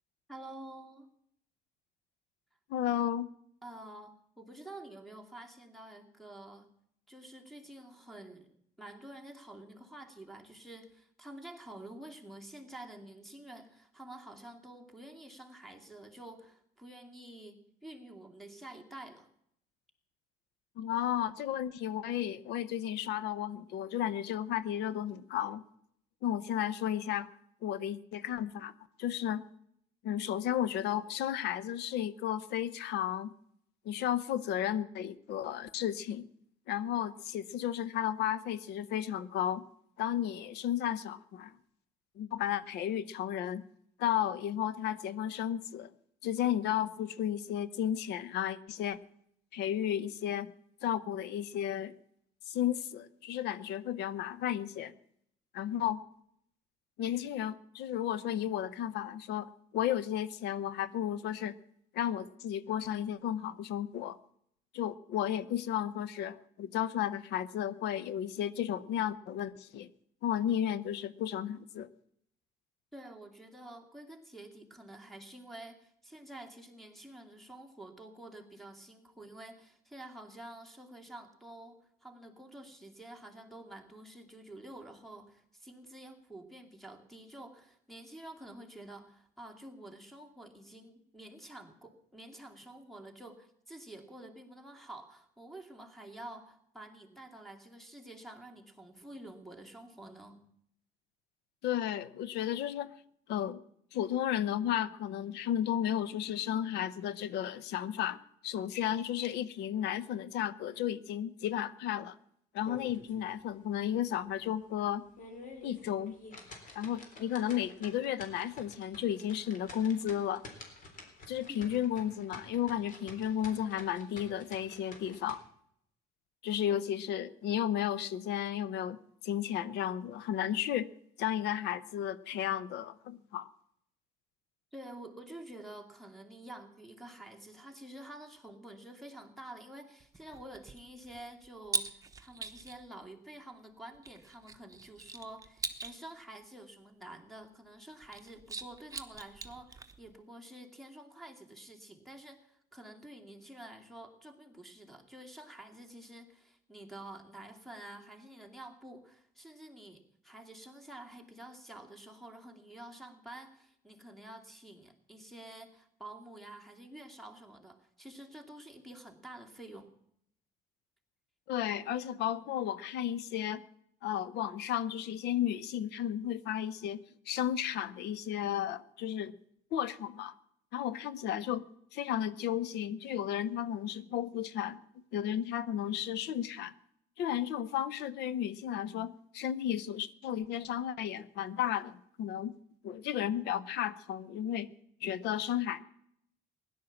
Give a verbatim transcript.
Hello，Hello，呃，我不知道你有没有发现到一个，就是最近很蛮多人在讨论的一个话题吧，就是他们在讨论为什么现在的年轻人，他们好像都不愿意生孩子了，就不愿意孕育我们的下一代了。哦，这个问题我也我也最近刷到过很多，就感觉这个话题热度很高。那我先来说一下我的一些看法吧，就是，嗯，首先我觉得生孩子是一个非常你需要负责任的一个事情，然后其次就是它的花费其实非常高。当你生下小孩，然后把他培育成人，到以后他结婚生子之间，你都要付出一些金钱啊，一些培育、一些照顾的一些心思，就是感觉会比较麻烦一些。然后年轻人，就是如果说以我的看法来说，我有这些钱，我还不如说是让我自己过上一些更好的生活。就我也不希望说是我教出来的孩子会有一些这种那样的问题，那我宁愿就是不生孩子。对，我觉得归根结底，可能还是因为现在其实年轻人的生活都过得比较辛苦，因为现在好像社会上都他们的工作时间好像都蛮多是九九六，然后薪资也普遍比较低，就年轻人可能会觉得啊，就我的生活已经勉强过勉强生活了，就自己也过得并不那么好，我为什么还要把你带到来这个世界上，让你重复一轮我的生活呢？对，我觉得就是，呃，普通人的话，可能他们都没有说是生孩子的这个想法。首先就是一瓶奶粉的价格就已经几百块了，然后那一瓶奶粉可能一个小孩就喝一周，然后你可能每每个月的奶粉钱就已经是你的工资了，就是平均工资嘛。因为我感觉平均工资还蛮低的，在一些地方，就是尤其是你又没有时间又没有金钱这样子，很难去将一个孩子培养得很好。对，我我就觉得，可能你养育一个孩子，他其实他的成本是非常大的。因为现在我有听一些就他们一些老一辈他们的观点，他们可能就说，哎，生孩子有什么难的？可能生孩子不过对他们来说，也不过是天生筷子的事情。但是可能对于年轻人来说，这并不是的。就是生孩子，其实你的奶粉啊，还是你的尿布，甚至你孩子生下来还比较小的时候，然后你又要上班。你可能要请一些保姆呀，还是月嫂什么的，其实这都是一笔很大的费用。对，而且包括我看一些呃网上就是一些女性，她们会发一些生产的一些就是过程嘛，然后我看起来就非常的揪心。就有的人她可能是剖腹产，有的人她可能是顺产，就感觉这种方式对于女性来说，身体所受的一些伤害也蛮大的。可能我这个人会比较怕疼，因为觉得生孩。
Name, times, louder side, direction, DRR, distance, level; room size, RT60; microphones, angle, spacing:
voice 1, 0.3-1.1 3.6-6.7 7.1-8.5 8.8-19.3 72.9-100.4 121.5-121.6 134.7-169.9, right 1 dB, ahead, 6 dB, 2.4 m, -49 dB
voice 2, 2.7-3.3 20.8-25.6 26.2-27.3 27.6-28.7 29.0-29.4 30.0-33.3 33.8-36.3 36.7-39.6 40.0-41.5 42.2-43.6 44.0-45.9 46.2-49.0 49.5-50.5 50.8-51.9 52.5-54.9 55.5-56.0 57.0-61.6 61.9-64.2 64.7-69.9 70.2-71.9 101.6-102.9 103.3-103.6 103.9-112.2 112.5-115.1 115.6-116.2 116.7-120.4 121.3-125.4 126.4-129.0 129.2-130.9 131.2-133.5 171.5-173.6 174.0-179.4 179.7-180.3 180.7-181.6 181.9-184.8 185.1-186.7 187.2-192.5 192.8-194.7 195.0-195.8, left 11 dB, 80° left, 17 dB, 0.9 m, -33 dB
sound 1, 112.6-113.3 113.7-113.8 114.3-114.4 115.0-125.4, left 3 dB, 50° left, 3.7 m, -50 dB
sound 2, 140.0-142.9 143.9-146.0 148.0-150.2, right 4 dB, 20° right, 1.1 m, -41 dB
16.5 x 11.0 x 7.2 m, 0.70 s
cardioid pair, 110°, 17 cm